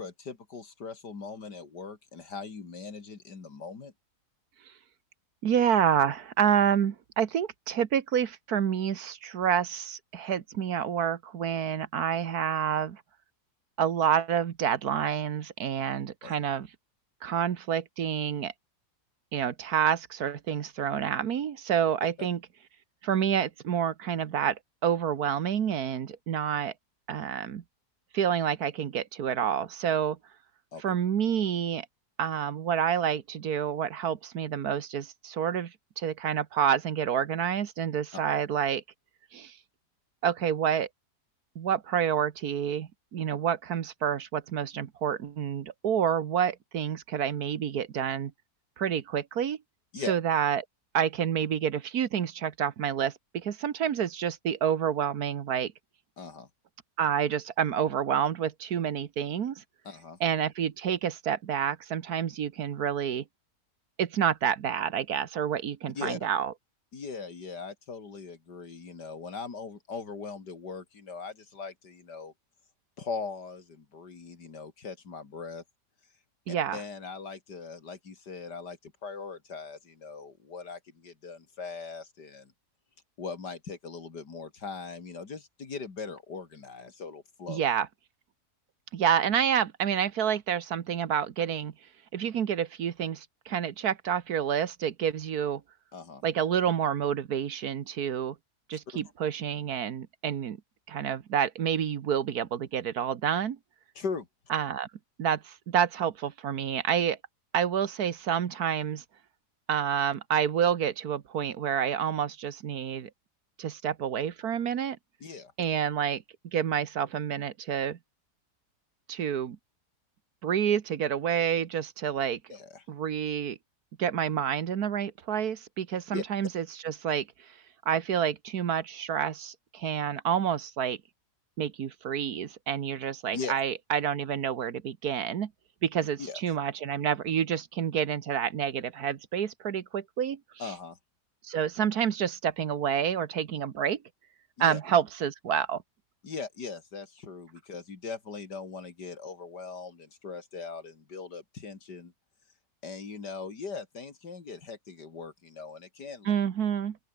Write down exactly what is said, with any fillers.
a typical stressful moment at work and how you manage it in the moment? Yeah, um, I think typically for me, stress hits me at work when I have a lot of deadlines and Right. kind of conflicting, you know, tasks or things thrown at me. So I Okay. think for me, it's more kind of that overwhelming and not um, feeling like I can get to it all. So Okay. for me, um, what I like to do, what helps me the most is sort of to kind of pause and get organized and Uh-huh. decide like, okay, what what priority, you know, what comes first, what's most important, or what things could I maybe get done pretty quickly Yeah. so that I can maybe get a few things checked off my list because sometimes it's just the overwhelming like Uh-huh. I just I'm overwhelmed with too many things. Uh-huh. And if you take a step back, sometimes you can really it's not that bad, I guess, or what you can Yeah. find out. Yeah, yeah, I totally agree. You know, when I'm over, overwhelmed at work, you know, I just like to, you know, pause and breathe, you know, catch my breath. And Yeah. then I like to, like you said, I like to prioritize, you know, what I can get done fast and what might take a little bit more time, you know, just to get it better organized so it'll flow. Yeah. Yeah, and I have I mean, I feel like there's something about getting if you can get a few things kinda checked off your list, it gives you, Uh-huh. like, a little more motivation to just True. keep pushing and and kind of that maybe you will be able to get it all done. True. Um, that's that's helpful for me. I I will say sometimes, um, I will get to a point where I almost just need to step away for a minute Yeah. and, like, give myself a minute to to breathe, to get away, just to, like, Yeah. re get my mind in the right place because Yeah. sometimes it's just, like, I feel like too much stress can almost, like, make you freeze, and you're just like, Yeah. "I I don't even know where to begin," because it's too Yes. much, and I'm never you just can get into that negative headspace pretty quickly. Uh-huh. So, sometimes just stepping away or taking a break, um, Yeah. helps as well. Yeah, yes, that's true because you definitely don't want to get overwhelmed and stressed out and build up tension. And you know, yeah, things can get hectic at work, you know, and it can lead Mhm.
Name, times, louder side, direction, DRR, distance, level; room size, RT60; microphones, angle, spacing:
voice 1, 0.0-3.9 16.2-16.3 22.2-22.3 30.7-30.8 49.9-50.2 56.2-56.5 59.8-60.2 65.9-66.2 66.9-72.3 73.0-75.6 76.7-82.5 83.2-87.6 95.9-96.2 98.9-99.0 103.9-104.3 115.2-115.5 122.5-122.8 126.1-126.2 133.3-133.5 136.2-136.4 140.6-141.0 144.6-144.8 146.2-152.1 152.8-156.3, left 5 dB, 85° left, 3.4 m, -40 dB
voice 2, 5.4-13.0 13.8-16.7 17.2-18.5 19.3-22.4 23.0-26.7 27.1-27.6 28.1-30.2 30.8-31.9 32.2-38.8 39.3-39.6 40.2-40.9 41.5-48.3 48.8-49.6 50.1-50.6 50.9-55.7 57.0-59.6 60.2-63.2 64.0-66.5 76.5-76.8 87.5-87.9 88.9-91.7 92.1-95.6 96.2-98.3 98.7-100.6 100.9-103.6 104.5-104.9 105.2-107.2 107.5-109.0 109.7-113.1 113.6-115.0 115.6-116.2 116.5-118.0 119.1-119.6 120.4-122.4 122.9-123.6 124.0-127.5 127.8-131.0 131.6-135.5 135.8-140.4 141.4-144.0 144.6-145.8 156.2-157.0, right 8 dB, 65° right, 1.6 m, -28 dB
open air
omnidirectional pair, 1.8 m